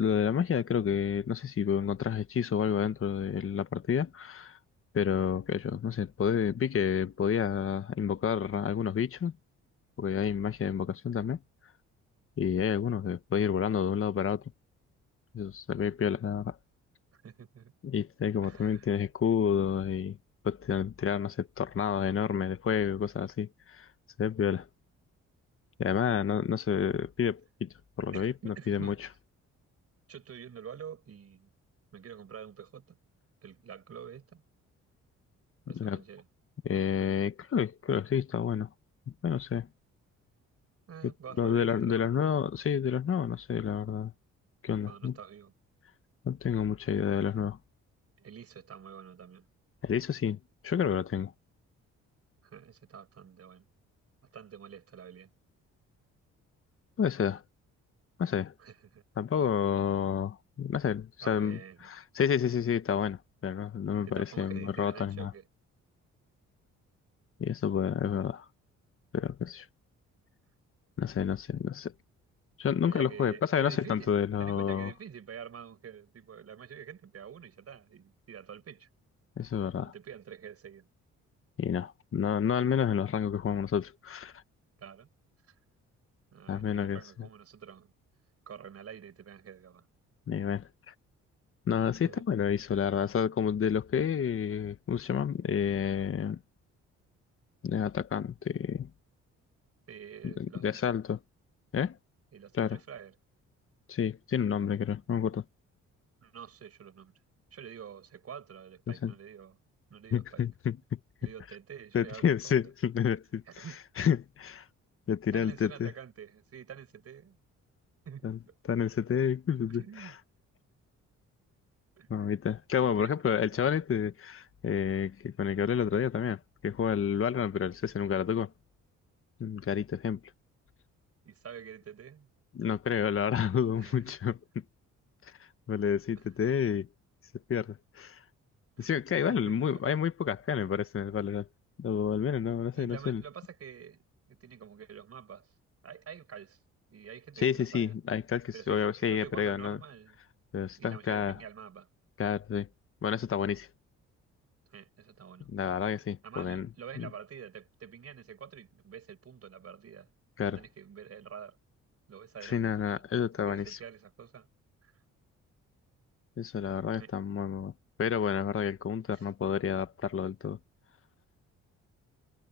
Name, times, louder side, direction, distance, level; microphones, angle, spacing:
voice 1, 0.0-4.6 4.9-9.3 10.0-11.4 12.4-14.4 15.3-16.6 17.8-20.2 20.4-23.9 24.2-24.7 25.8-27.7 28.0-29.1 35.7-36.0 36.6-38.7 39.2-39.7 41.4-44.1 44.6-45.2 46.2-47.6 49.8-50.4 50.6-51.3 57.0-57.4 58.2-58.5 59.2-65.3 67.4-68.5 69.1-69.7 71.0-71.9 72.6-74.9 79.4-79.9 81.6-84.4 86.5-87.0 90.3-90.9 91.7-96.4 97.6-98.9 100.2-101.2 101.7-102.0 102.5-102.8 103.9-105.4 109.0-109.1 110.1-111.0 111.9-113.6 114.0-114.6 115.1-115.9 118.2-118.4 118.6-120.2 122.1-128.5 129.4-130.2 132.5-134.6 135.7-136.9 137.5-138.2 138.8-141.5 141.8-143.2 147.4-149.8 150.5-151.4 152.2-152.7 153.0-153.7 155.5-156.7 157.0-157.1 160.4-160.6 162.4-163.8 166.4-167.7 168.0-170.6, left 8 dB, 45° left, 1.4 m, -30 dB
voice 2, 17.1-17.7 18.4-18.9 26.1-26.2 28.1-29.0 30.1-31.5 31.9-33.0 33.4-34.4 35.7-36.3 40.9-42.3 44.9-45.5 48.2-49.4 52.4-53.7 54.3-55.3 58.6-59.0 59.9-60.1 61.2-61.9 64.0-65.5 72.9-78.9 79.8-80.9 84.8-85.1 85.5-85.6 86.3-87.9 88.5-89.8 92.0-92.2 99.9-100.9 102.3-103.1 106.2-107.1 107.5-109.6 109.9-110.5 111.2-112.6 113.5-113.8 115.3-117.4 118.0-118.5 119.7-120.1 122.0-122.4 122.8-123.4 131.2-132.3 133.7-134.2 138.8-138.9 139.3-139.5 142.7-144.0 144.3-145.5 145.8-146.6 146.9-147.9 148.5-150.2 150.8-151.9 154.7-155.5 156.2-160.1 160.4-161.6 162.1-163.0 163.5-164.5 164.8-164.9 167.0-167.1 169.1-169.3, right 8 dB, 55° right, 6.4 m, -47 dB
cardioid pair, 90°, 30 cm